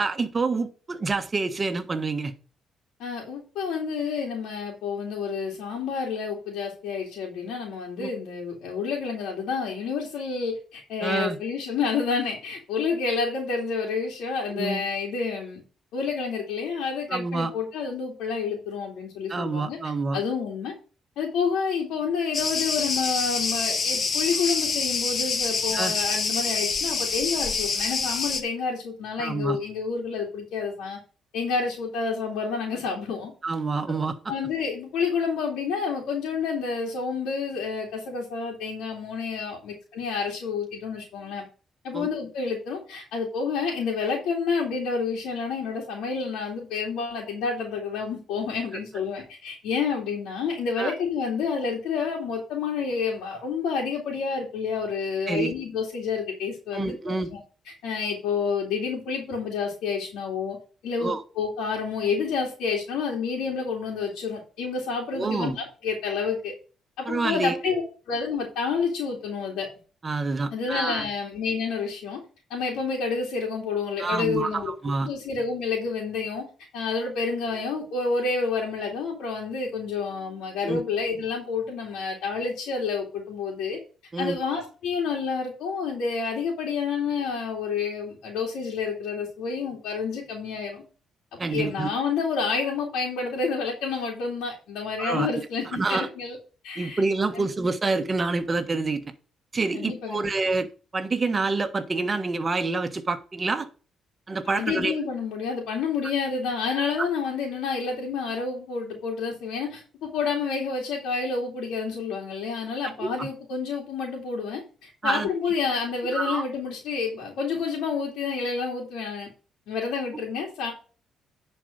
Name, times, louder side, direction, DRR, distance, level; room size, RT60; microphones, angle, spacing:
voice 1, 0.0-2.3 8.0-8.1 11.0-11.4 14.5-14.8 17.1-17.5 19.3-20.2 25.7-25.9 29.2-29.6 33.4-34.3 41.9-42.1 50.8-50.9 55.3-55.5 56.7-57.3 61.0-61.2 65.1-65.6 67.0-67.6 70.0-71.0 74.0-75.1 80.6-80.8 84.1-84.4 91.4-91.9 95.0-95.3 95.7-96.1 96.8-99.1 99.5-100.7 100.9-103.7 104.3-105.0 113.0-113.3 115.0-115.3 116.1-116.4, right 3 dB, 30° right, 8 dB, 1.3 m, -27 dB
voice 2, 3.0-15.6 15.9-19.8 20.1-20.7 21.2-31.0 31.3-33.3 34.3-41.4 41.8-57.4 57.6-60.6 60.8-66.5 67.0-69.7 70.5-72.2 72.5-74.7 75.0-76.4 76.7-83.8 84.2-90.8 91.5-96.4 96.6-97.0 97.3-97.5 99.7-100.3 104.5-119.3 119.7-120.7, left 5 dB, 90° left, -3 dB, 2.6 m, -29 dB
Cricket, 22.3-28.4, left 4 dB, 50° left, 1.4 m, -26 dB
10.0 x 4.6 x 5.3 m, 0.37 s
cardioid pair, 90°, 0 cm